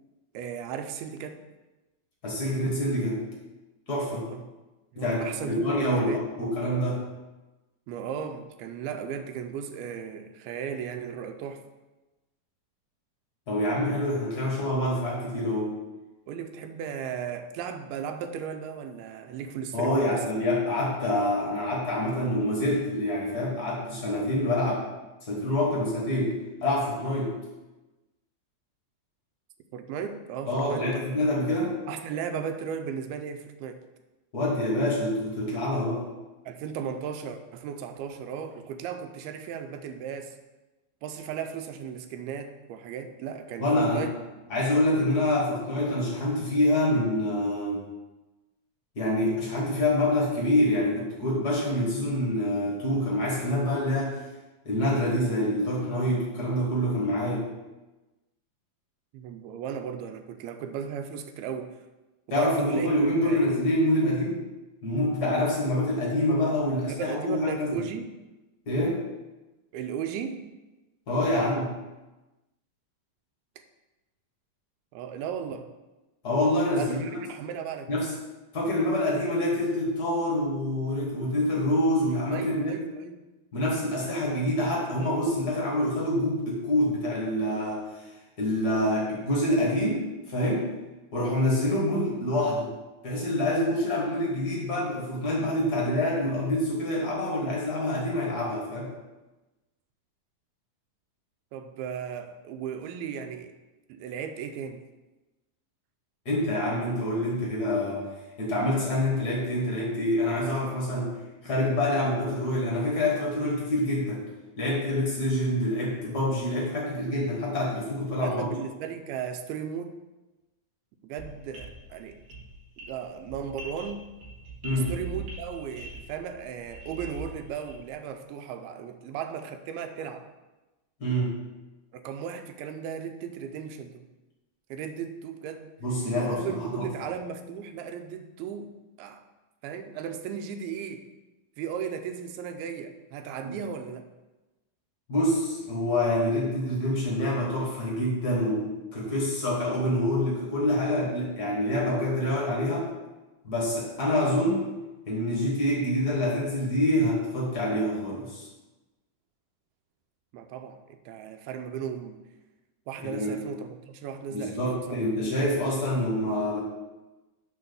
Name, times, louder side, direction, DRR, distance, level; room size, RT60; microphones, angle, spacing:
voice 1, 0.3-1.4 4.1-4.5 4.9-6.2 7.9-11.6 16.3-20.3 29.7-31.2 31.9-33.8 36.5-40.3 41.0-44.5 59.1-61.8 62.3-63.0 63.2-63.4 66.7-68.1 69.7-70.4 74.9-75.7 76.7-78.0 82.3-83.3 101.5-103.5 103.9-104.9 118.2-120.0 121.0-122.2 122.8-124.1 124.7-130.3 131.9-134.1 134.7-135.7 136.2-139.2 139.6-141.1 141.6-144.0 160.3-162.3 162.9-165.3, right 7 dB, 85° right, 7 dB, 2.6 m, -36 dB
voice 2, 2.2-3.2 3.9-4.3 4.9-7.0 13.5-15.7 19.7-24.8 25.3-27.3 30.5-31.7 34.3-36.0 43.6-44.1 44.5-47.8 48.9-54.2 54.6-57.5 62.3-64.4 64.8-67.8 68.7-69.0 71.1-71.7 76.2-77.2 77.9-78.1 78.5-82.7 83.5-87.8 88.4-90.0 90.3-90.7 91.1-92.7 93.0-98.9 106.2-108.1 108.4-111.1 111.4-114.2 114.6-118.5 124.6-124.9 131.0-131.3 135.8-136.9 143.4-143.6 145.1-152.9 153.4-154.7 155.1-158.5 163.0-163.4 164.3-166.6, left 1 dB, 60° left, -3 dB, 1.0 m, -26 dB
sound 1, 121.2-127.9, right 2 dB, 70° right, 3.4 m, -42 dB
7.8 x 3.9 x 6.8 m, 1.1 s
omnidirectional pair, 4.3 m